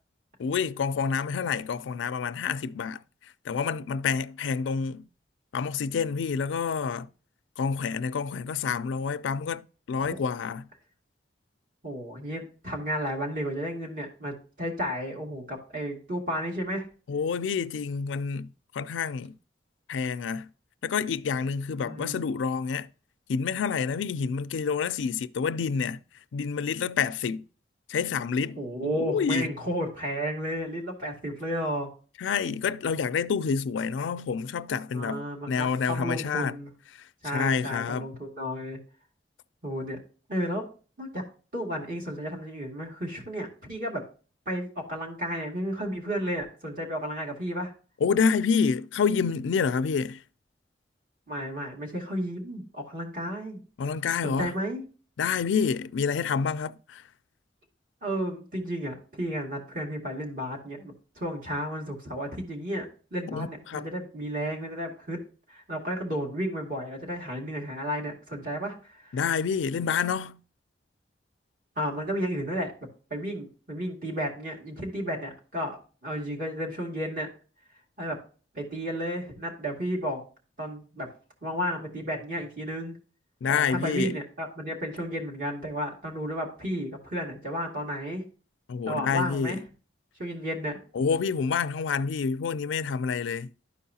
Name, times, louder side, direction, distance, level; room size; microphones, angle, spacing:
voice 1, 0.4-3.0 3.5-5.0 5.5-7.1 7.6-9.6 9.9-10.6 17.1-19.3 19.9-20.5 20.8-22.9 23.3-26.0 26.3-27.4 27.9-29.5 32.2-36.5 37.2-38.1 48.0-50.2 53.8-54.5 55.2-57.0 63.3-63.8 69.1-70.4 83.4-84.1 88.7-89.6 90.9-93.5, left 6 dB, 85° left, 0.4 m, -28 dB
voice 2, 11.8-16.9 21.8-22.4 28.6-31.9 34.9-36.7 37.2-38.8 39.6-40.0 40.3-40.7 41.0-41.2 41.5-44.0 44.5-47.7 51.3-53.6 54.2-54.8 58.0-65.2 65.5-69.2 71.8-72.7 73.1-77.3 78.0-78.2 78.5-80.2 80.6-81.1 81.4-83.0 83.5-88.2 88.9-89.6 90.2-90.8, equal, 45° right, 2.2 m, -33 dB
12.0 x 4.7 x 2.8 m
head